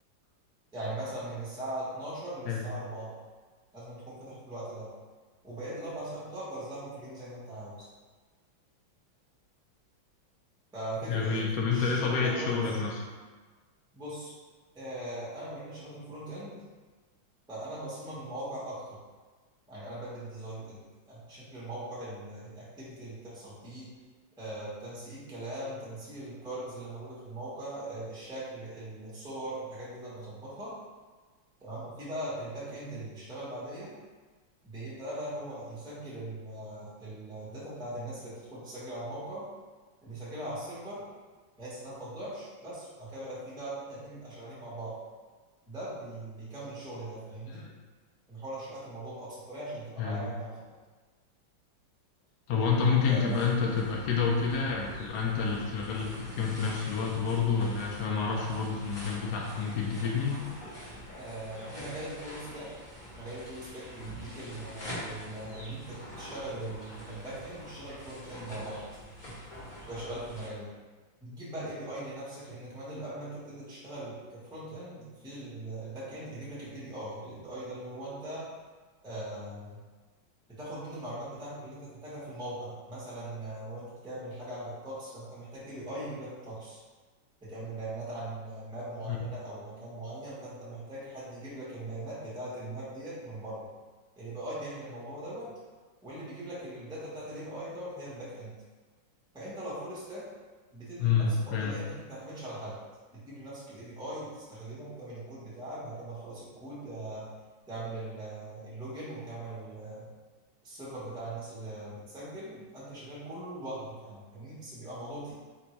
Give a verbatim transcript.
يعني مثلا من الساعة اتناشر للساعة مم. اربعة لازم تكون فاتح في الوقت ده، وبقية الأربع ساعات بتوعك وزعهم في اليوم زي ما أنت عاوز. ففكرة جميل. طب انت ايه طبيعة شغلك الشغل، مثلا؟ بص، آه، أنا بما إني شغال في الفرونت إند، فأنا بصمم المواقع أكتر. يعني أنا بدي الديزاين، ال- يعني شكل الموقع، الأكتيفيتي اللي بتحصل فيه، آه، تنسيق الكلام، تنسيق الكاردز اللي موجودة في الموقع، آه، الشكل، الصور، الحاجات دي أنا اللي بظبطها. تمام. وفي بقى الباك إند اللي بيشتغل بعديا، بيبدأ بقى هو يسجل الداتا بتاعت الناس اللي بتدخل تسجل على الموقع، بيسجلها على السيرفر بحيث انها ما تضيعش بس. وبعد كده بقى في بقى احنا الاتنين بنبقى شغالين مع بعض. ده بي بيكمل الشغل ده، فاهمني؟ بحاول اشرح لك الموضوع بأبسط طريقة عشان تبقى معايا مم. على دماغك. طب وانت ممكن تبقى انت آه تبقى كده وكده، يعني تبقى انت اللي شغال في الكلام في نفس الوقت برضه، ولا؟ عشان ما اعرفش برضه في المجال بتاعك، ممكن تفيدني. آه في مجال الفول ستاك. مجال الفول ستاك بيديك ال ال ان انت تشتغل ال- الباك اند وتشتغل الفرونت اند مع بعض. تبقى شغال في المجال ده، بتجيب بقى الاي بي اي لنفسك. لان كمان اللي قبل ما انت تبدا تشتغل كفرونت اند في ال- الباك اند بيجيب لك الاي بي اي. الاي بي اي ده اللي هو انت آم، بتاخد منه المعلومات بتاعتك اللي انت تحتاجها في الموقع. مثلا آه، لو انت بتعمل حاجه عن الطقس، فانت محتاج اي بي اي يجيب لك الطقس. بتعمل بيانات عن ماب معينه مم. او مكان معين، فانت محتاج حد يجيب لك البيانات بتاعه الماب ديت من بره. الاي بي اي بيعمل الموضوع دوت. واللي بيجيب لك الداتا بتاعه الاي بي اي دوت هي الباك اند. فانت لو فول ستاك بتدي لنفسك امم وضع فهمت. ايه، انك ما بتعتمدش على حد. بتجيب لنفسك الاي بي اي وبتستخدمه وبتعمل الكود بتاعك. بعد كده ما تخلص الكود آه، تعمل ال- آه، اللوجن وتعمل ال- السيرفر بتاع الناس اللي بتسجل، وتبقى انت شغال كله لوحدك يعني، فاهمني؟ بس بيبقى الموضوع تقيل.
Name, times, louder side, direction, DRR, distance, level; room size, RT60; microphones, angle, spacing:
voice 1, 0.7-3.1 3.7-4.9 5.4-7.8 10.7-12.8 13.9-14.3 14.7-16.6 17.5-19.0 19.7-20.8 21.1-23.9 24.4-30.7 31.6-33.9 34.6-39.4 40.0-41.0 41.6-44.9 45.7-47.6 48.3-50.6 53.1-53.4 61.2-62.7 63.1-68.8 69.9-70.7 71.2-78.4 79.0-79.8 80.6-86.8 87.4-93.7 94.2-95.5 96.0-98.5 99.3-100.2 100.7-102.8 103.1-107.3 107.7-110.1 110.6-115.3, right 1 dB, 5° right, -9 dB, 0.9 m, -40 dB
voice 2, 11.1-12.9 47.5-47.7 50.0-50.3 52.5-60.4 89.0-89.2 101.0-101.7, left 5 dB, 70° left, -2 dB, 1.0 m, -28 dB
sound 1, 52.5-70.5, equal, 25° left, 1.4 m, -45 dB
3.5 x 2.7 x 4.4 m, 1.4 s
omnidirectional pair, 2.1 m